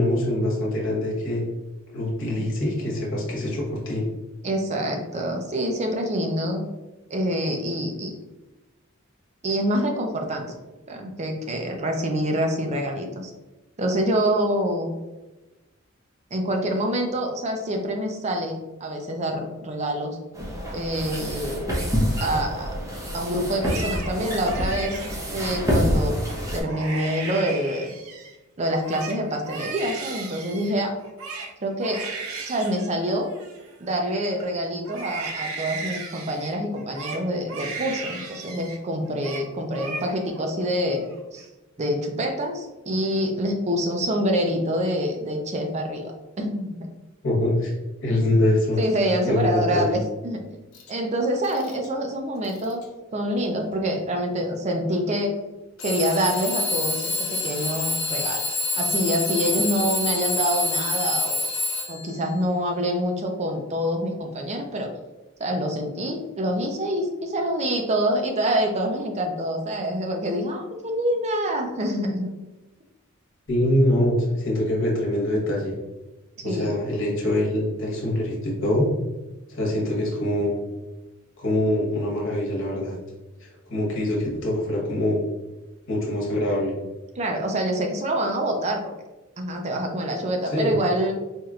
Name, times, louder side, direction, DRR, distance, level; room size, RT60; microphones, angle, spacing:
voice 1, 0.0-1.4 1.9-4.0 47.2-47.7 48.0-48.8 49.3-50.0 73.5-75.7 76.4-78.9 79.5-80.5 81.4-82.9 83.4-85.2 85.9-86.7 90.4-90.7, left 1 dB, 65° left, -3 dB, 1.2 m, -24 dB
voice 2, 4.4-6.6 7.1-8.2 9.4-10.4 10.9-13.3 13.8-14.9 16.3-20.2 20.7-21.7 22.2-22.7 23.1-26.2 26.5-27.9 28.6-30.9 31.6-32.0 32.4-33.3 33.8-41.0 41.3-41.5 41.8-46.1 46.4-46.9 48.8-50.5 50.9-52.8 53.1-55.3 55.8-58.4 58.7-61.5 61.9-64.9 65.4-72.3 76.4-76.8 87.2-88.8 89.4-91.1, equal, 35° right, 3 dB, 0.5 m, -26 dB
sound 1, 20.3-26.6, equal, 15° right, 0.9 m, -27 dB
Crying sobbing, 23.5-25.7 26.2-26.4 26.6-28.4 28.7-34.4 34.8-38.8 39.1-39.5 39.7-40.4 40.8-41.4, right 3 dB, 85° right, 0.7 m, -36 dB
Alarm / Clock, 50.7-50.9 51.4-51.9 52.4-52.8 53.7-53.8 55.8-62.2, left 2 dB, 90° left, 0.9 m, -27 dB
4.4 x 3.0 x 2.4 m, 1.1 s
head